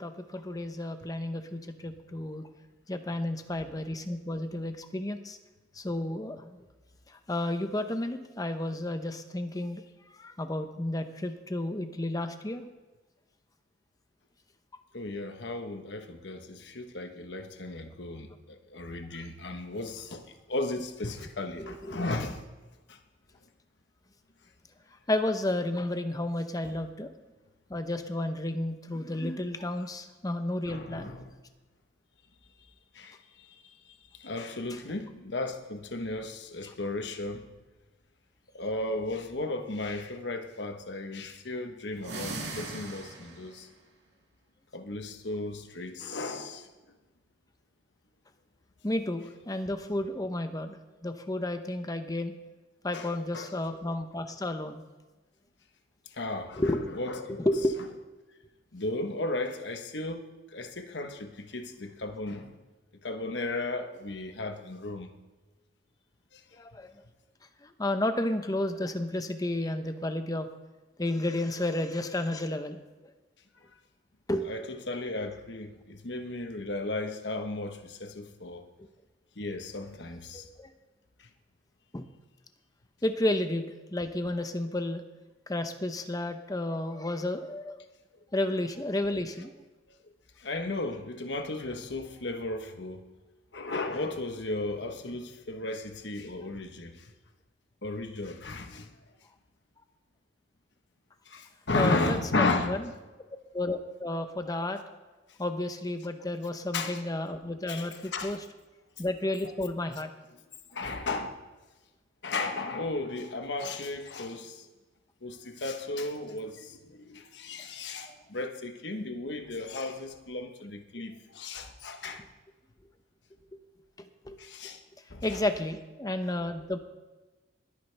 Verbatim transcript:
Topic for today is uh, planning a future trip to Japan inspired by recent positive experience. So, uh, you got a minute? I was uh, just thinking about that trip to Italy last year. Oh yeah, how would I forget? It feels like a lifetime ago already. And what's what's it specifically? I was uh, remembering how much I loved uh, just wandering through the little towns. Uh, no real plan. Absolutely, that spontaneous exploration uh, was one of my favorite parts. I still dream about getting lost in those cobblestone streets. Me too. And the food, oh my god. The food, I think I gained five pounds just uh, from pasta alone. Ah, what it? Though, all right, I still I still can't replicate the carbon the carbonara we had in Rome. Uh, not even close, the simplicity and the quality of the ingredients were at just another level. I totally agree. It made me realize how much we settle for here sometimes. It really did. Like even a simple crispy salad uh, was a revelation. revelation. I know the tomatoes were so flavorful. What was your absolute favorite city or origin or region? Uh, that's tough one. For, uh, for the art, obviously, but there was something uh, with the Amalfi Coast that really stole my heart. Oh, the Amalfi Coast Postitato was breathtaking. The way the houses clump to the cliff. Exactly, and uh, the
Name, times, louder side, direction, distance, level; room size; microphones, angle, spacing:
voice 1, 0.0-2.5 2.9-5.4 5.7-6.6 7.1-9.8 10.1-12.7 21.6-22.0 25.1-27.1 27.7-31.1 48.8-50.8 51.0-52.4 52.8-54.8 56.6-56.8 57.4-57.8 66.6-66.9 67.6-70.5 71.0-72.8 74.3-74.5 80.3-80.7 81.9-82.1 83.0-85.0 85.5-87.8 88.3-89.5 101.8-102.9 103.5-104.8 105.4-108.4 109.0-110.1 124.0-124.4 125.2-126.8, left 1 dB, 20° left, 0.8 m, -32 dB
voice 2, 14.9-22.4 22.9-23.0 26.6-26.8 30.6-31.4 32.9-37.5 38.5-43.7 44.7-46.7 52.9-53.7 56.1-57.5 58.7-62.5 63.0-65.1 66.3-66.4 74.4-78.6 79.4-80.5 81.2-81.3 90.4-93.0 93.5-97.1 97.8-98.9 101.3-102.9 106.7-107.0 107.7-108.4 110.7-111.4 112.2-114.7 115.2-122.2 124.4-124.8 125.1-125.4, left 2 dB, 70° left, 1.2 m, -35 dB
sound 1, 41.9-43.6, right 2 dB, 65° right, 2.1 m, -38 dB
20.5 x 9.7 x 3.4 m
head